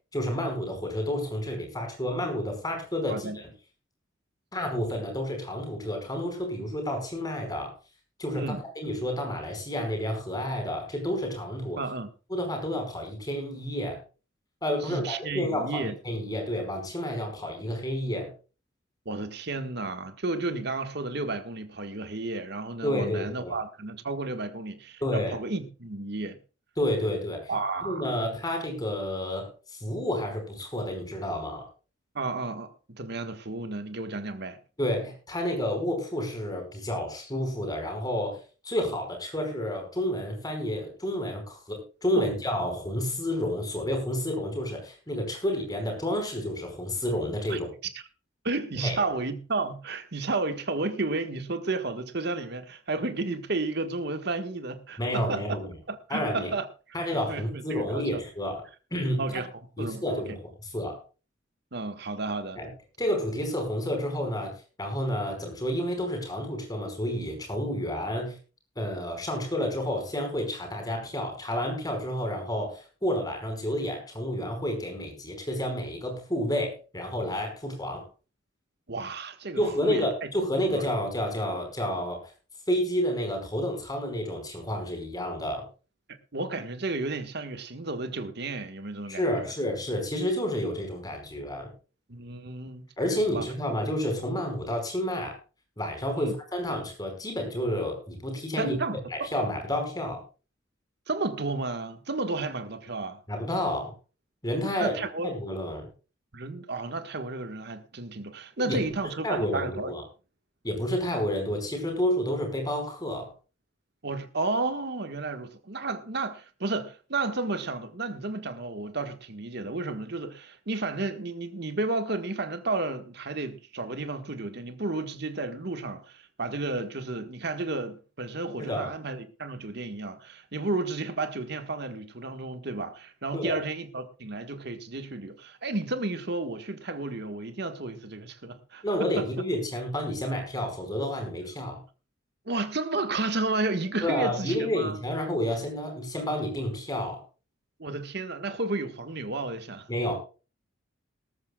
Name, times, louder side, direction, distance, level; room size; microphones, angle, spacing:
voice 1, 0.1-3.3 4.5-7.7 8.2-11.8 12.3-14.0 14.6-18.3 22.8-23.5 25.0-25.3 26.8-27.5 27.8-31.7 34.8-47.7 48.8-49.0 55.0-55.7 56.1-56.5 56.9-58.6 58.9-59.2 59.8-60.4 60.6-61.0 62.6-62.7 63.0-68.3 68.7-78.0 79.6-82.3 82.7-85.6 89.1-91.7 93.0-95.4 95.8-98.7 99.1-100.2 103.3-103.9 104.4-105.9 108.6-108.8 109.2-110.0 110.6-113.3 128.6-128.9 133.3-133.6 138.8-141.8 144.0-147.2 149.9-150.1, left 1 dB, 20° left, 5.0 m, -30 dB
voice 2, 11.8-12.1 14.8-15.9 19.0-26.4 27.5-28.2 32.1-34.6 42.1-42.3 47.5-47.6 48.4-55.6 55.9-56.7 57.1-58.2 59.2-59.5 59.8-60.4 61.7-62.6 78.9-80.3 80.7-80.9 86.3-89.5 92.1-92.9 93.2-93.5 96.1-96.3 98.6-99.0 101.1-103.2 104.7-105.3 106.3-109.9 114.0-139.3 142.5-145.0 147.8-149.9, right 3 dB, 55° right, 1.5 m, -32 dB
18.5 x 13.5 x 2.3 m
head